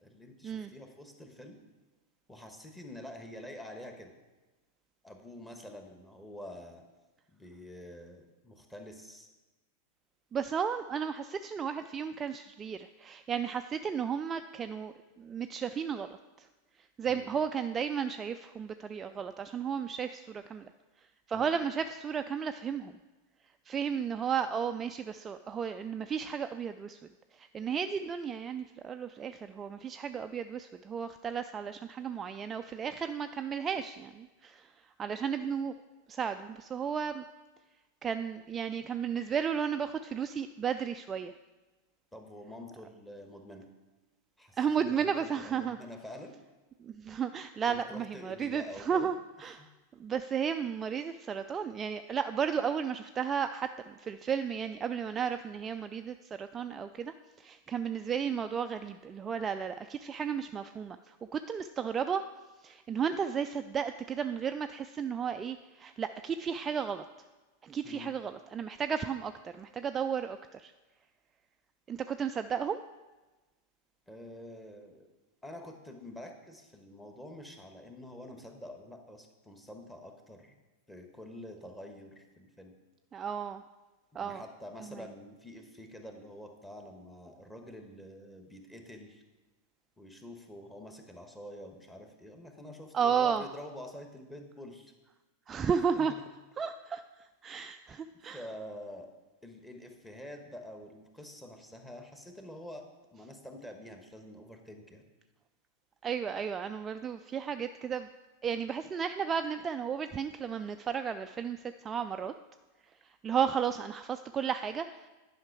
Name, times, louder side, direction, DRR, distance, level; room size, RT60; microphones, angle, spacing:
voice 1, 0.0-1.6 2.3-4.1 5.0-6.8 7.3-9.3 17.1-17.3 21.3-21.6 42.1-43.7 44.4-46.3 47.7-49.1 49.6-49.7 67.8-68.1 74.1-75.1 75.4-80.5 80.9-82.7 84.1-89.2 90.0-94.9 95.9-96.2 98.0-99.1 99.4-102.8 103.1-105.0, left 1 dB, 10° left, 4 dB, 1.2 m, -47 dB
voice 2, 10.3-16.5 17.0-20.7 21.3-23.0 23.7-27.0 27.3-34.7 35.0-35.7 36.1-37.3 38.0-41.3 44.6-45.8 46.8-49.7 50.0-62.2 62.6-67.0 67.6-70.7 71.9-72.8 83.1-83.6 84.1-84.4 84.8-85.0 92.9-93.4 95.5-96.1 96.6-98.5 106.0-108.1 108.4-112.3 113.2-115.1, right 7 dB, 20° right, 8 dB, 0.3 m, -34 dB
10.5 x 5.7 x 4.7 m, 1.2 s
figure-of-eight pair, 90°, 0 cm